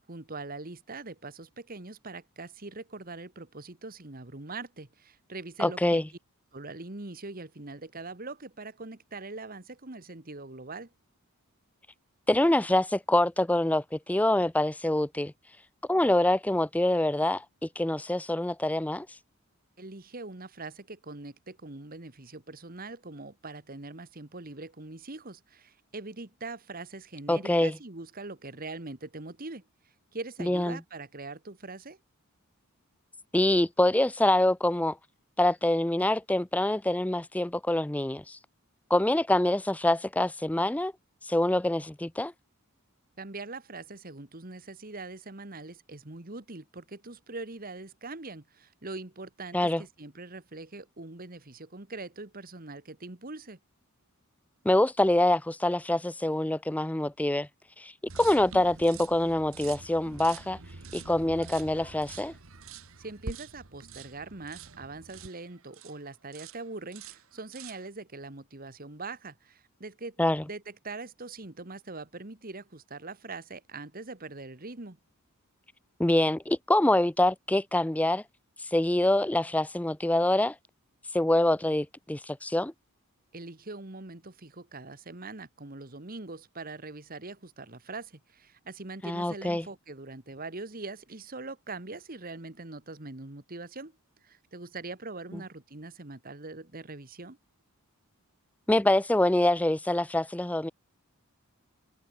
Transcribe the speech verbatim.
junto a la lista de pasos pequeños para casi recordar el propósito sin abrumarte. Revisa el Ok. objetivo solo al inicio y al final de cada bloque para conectar el avance con el sentido global. Tener una frase corta con el objetivo me parece útil. ¿Cómo lograr que motive de verdad y que no sea solo una tarea más? Elige una frase que conecte con un beneficio personal, como para tener más tiempo libre con mis hijos. Evita frases Ok, genéricas y busca lo que realmente te motive. ¿Quieres ayuda bien. para crear tu frase? Sí, podría usar algo como para terminar temprano y tener más tiempo con los niños. ¿Conviene cambiar esa frase cada semana según lo que necesita? Cambiar la frase según tus necesidades semanales es muy útil porque tus prioridades cambian. Lo importante es que Claro. siempre refleje un beneficio concreto y personal que te impulse. Me gusta la idea de ajustar la frase según lo que más me motive. ¿Y cómo notar a tiempo cuando una motivación baja y conviene cambiar la frase? Si empiezas a postergar más, avanzas lento o las tareas te aburren, son señales de que la motivación baja. De que Claro. detectar estos síntomas te va a permitir ajustar la frase antes de perder el ritmo. Bien, ¿y cómo evitar que cambiar seguido la frase motivadora se vuelva otra di- distracción? Elige un momento fijo cada semana, como los domingos, para revisar y ajustar la frase. Así Ah, mantienes el ok. enfoque durante varios días y solo cambias si realmente notas menos motivación. ¿Te gustaría probar una rutina semanal de, de revisión? Me parece buena idea revisar la frase los domingos.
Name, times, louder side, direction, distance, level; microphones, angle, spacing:
voice 1, 0.0-6.0 6.5-10.9 19.8-29.6 30.1-32.0 43.2-53.6 63.0-70.2 70.5-75.0 83.3-94.0 94.2-97.4, right 3 dB, 40° right, 1.7 m, -42 dB
voice 2, 5.6-6.0 12.3-15.3 15.9-19.1 27.3-27.7 30.4-30.8 33.3-35.0 35.4-38.4 38.9-40.9 41.2-42.3 49.5-49.8 54.6-57.5 57.8-60.6 60.9-62.3 70.2-70.4 76.0-78.2 78.6-80.5 81.1-82.7 89.0-89.7 95.3-95.4 98.7-100.7, left 1 dB, 5° left, 0.4 m, -25 dB
sound 1, 58.1-66.0 66.3-66.6 66.9-67.9, right 4 dB, 65° right, 1.5 m, -45 dB
head